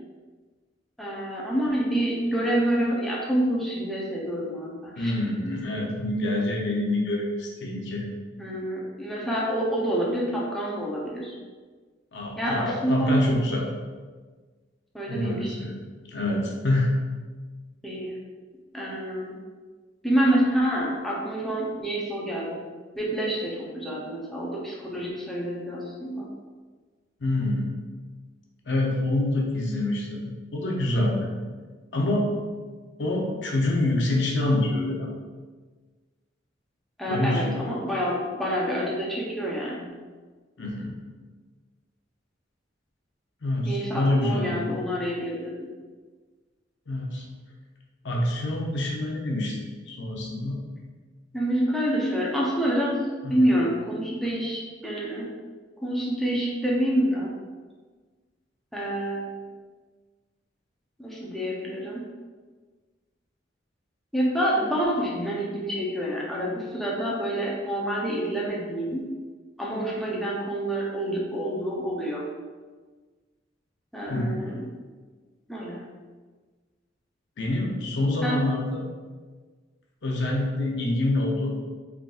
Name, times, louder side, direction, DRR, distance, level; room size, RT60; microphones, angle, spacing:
voice 1, 1.0-5.2 8.4-11.3 12.4-13.2 14.9-15.6 17.8-18.2 18.7-19.4 20.0-22.6 22.9-26.3 37.0-39.9 43.6-45.7 51.3-53.0 53.3-55.3 55.8-57.3 58.7-59.4 61.0-62.0 64.1-69.0 69.6-72.3 73.9-74.6 75.5-75.8 78.2-78.4, right 1 dB, ahead, -5 dB, 0.6 m, -27 dB
voice 2, 5.0-8.1 12.1-13.7 15.1-15.8 16.1-16.9 27.2-27.7 28.7-31.3 31.9-32.3 33.0-35.1 37.1-37.6 40.6-40.9 43.4-44.7 46.9-47.3 48.0-50.6 53.2-53.4 74.1-74.3 77.4-78.9 80.0-81.5, left 1 dB, 70° left, -1 dB, 0.7 m, -26 dB
3.7 x 3.5 x 2.4 m, 1.4 s
head